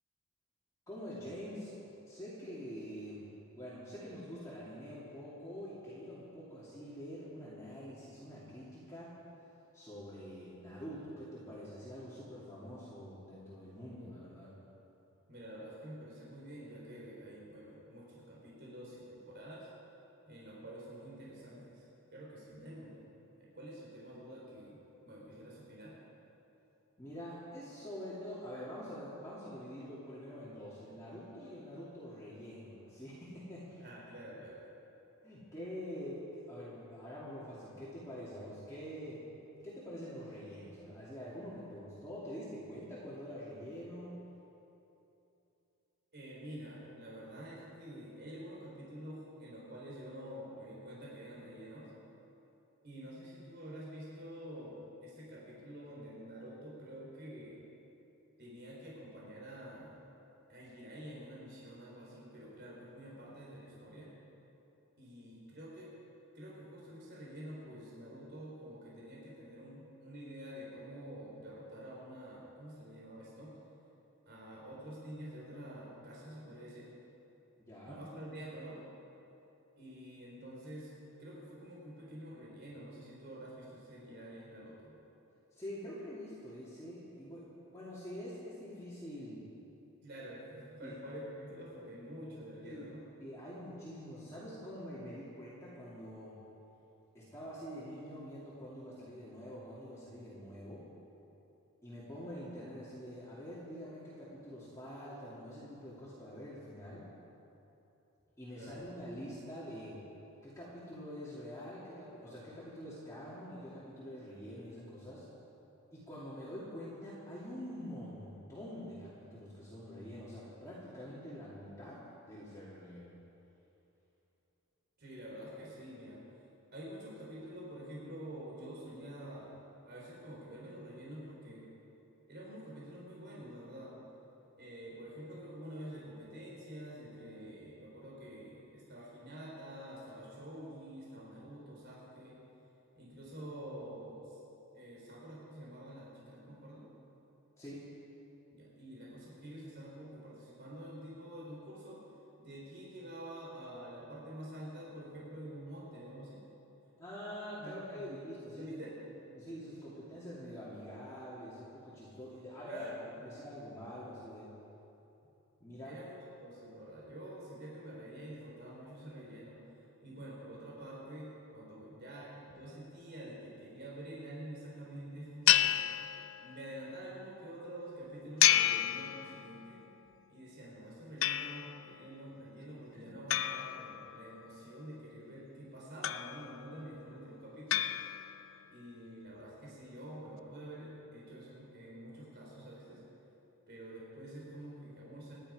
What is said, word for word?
¿Cómo es, James? Sé que, bueno, sé que nos gusta el anime un poco y quería un poco así ver un análisis, una crítica sobre Naruto. ¿Qué te parece? Es algo súper famoso dentro del mundo, la verdad. Mira, la verdad es que me parece muy bien, ya que hay, bueno, muchos capítulos y temporadas en los cuales son muy interesantes. Claro que sí, démosle. Eh, ¿Cuál es el tema duda que, bueno, quisieras opinar? Mira, es sobre todo, a ver, vamos a, vamos a dividirlo primero en dos, el Naruto y el Naruto relleno, ¿sí? Ah, claro, claro. ¿Qué, a ver, hagámoslo fácil, ¿qué te parece a vos? ¿Qué, qué te parecen los rellenos? ¿Hay alguno que te gustó? ¿Te diste cuenta cuando era relleno? Eh, mira, la verdad es que hay algunos capítulos en los cuales yo me di cuenta que eran rellenos. Y no sé si tú habrás visto este capítulo donde Naruto creo que tenía que acompañar a, a Jiraiya en una misión o algo así, pero claro, es muy aparte de la historia. Y creo que, creo que justo en ese relleno, pues Naruto como que tenía que tener un- una idea de cómo derrotar a una, ¿cómo se le llamaba esto? A otros niños de otra casa, se podría decir. No me acuerdo ¿Ya? el ¿no? Y entonces creo que fue como que un pequeño relleno, no sé si tú habrás visto ese Jiraiya en Naruto. Sí, creo que he visto ese. Y bueno, bueno, sí, es, es difícil. Claro, fueron varios capítulos porque hay mucho de relleno, ¿no? Y, y hay muchísimos. ¿Sabes cómo me, me di cuenta cuando estaba así de niño viendo cuándo iba a salir de nuevo, cuándo iba a salir de nuevo? Y me pongo en internet así de, a ver, dígame qué capítulos faltan, o ese tipo de cosas para ver el final. Y me Claro. sale una lista de qué capítulo es real, qué cap- o sea, qué capítulo es canon y qué capítulo es relleno y esas cosas. Y cuando me doy cuenta, hay un montón de capítulos que son rellenos, o sea, prácticamente la mitad debe ser relleno. Sí, la verdad es que sí, mira. Hay muchos capítulos, por ejemplo, yo solía a veces como que verme los rellenos porque eran unos capítulos muy buenos, la verdad. Eh, por ejemplo, creo que hubo una vez de competencias entre, me acuerdo que estaba Hinata, estaba Shoji, estaba Naruto, Sasuke, incluso eh, Sakura, creo que se llamaba la chica, no me acuerdo. Sí, Ya, y la cosa es que ellos estaban como que participando en un tipo de concurso de quién llegaba a la parte más alta, por ejemplo, en un monte o algo así. ah, ¿No? creo que lo he visto, ¿Sí sí. viste? Sí, sus competencias medio amigables, un poco chistoso, y de, a ver, Claro, decía algo malo, así de, era muy mira, chistoso, la verdad. Yo sentía que me reía y disfrutaba mucho ese relleno. Y bueno, por otra parte, cuando ya yo sentía de que quería ver el anime exactamente, fue cuando me adelantaba algunos que otros capítulos que veía al día siguiente y decía, no, esto es relleno, relleno, relleno, porque ya no aguantaba como la emoción de querer ver qué pasaba, ¿no? En algún, en el último capítulo. Y la verdad es que sí, yo, bueno, pude haber hecho eso en muchos casos a veces, pero después es como que a uno se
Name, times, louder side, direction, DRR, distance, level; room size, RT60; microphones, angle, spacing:
voice 1, 0.9-1.7 2.1-3.2 3.5-9.1 9.7-14.5 27.0-33.8 35.2-39.2 39.6-44.2 77.6-78.0 85.5-89.4 90.8-91.0 92.6-92.9 93.2-96.3 97.1-100.8 101.8-107.1 108.4-110.0 110.4-115.3 115.9-123.1 147.6-147.9 157.0-158.8 159.3-162.9 163.2-164.5 165.6-166.0 182.9-183.1, equal, 15° left, -9 dB, 2.7 m, -46 dB
voice 2, 15.3-19.7 20.3-21.9 22.1-23.1 23.4-24.8 25.1-26.0 33.8-34.7 46.1-51.9 52.8-57.6 58.4-60.0 60.5-64.1 65.0-65.9 66.3-73.5 74.3-76.9 77.8-78.8 79.8-80.9 81.2-84.9 90.0-93.0 108.5-108.8 125.0-126.2 126.7-129.5 129.9-131.7 132.3-133.9 134.6-142.4 143.0-144.4 144.7-146.9 148.5-152.0 152.4-156.4 157.6-158.2 158.5-158.9 162.6-163.4 165.8-166.1 166.4-175.7 176.4-179.8 180.3-187.9 188.7-193.0 193.7-195.3, right 1 dB, 50° right, -5 dB, 4.2 m, -48 dB
Metal Bell, 175.5-176.7 178.4-179.7 181.2-181.9 183.3-184.5 186.0-186.7 187.7-188.6, left 12 dB, 65° left, 0.4 m, -31 dB
27.5 x 10.5 x 5.0 m, 2.9 s
head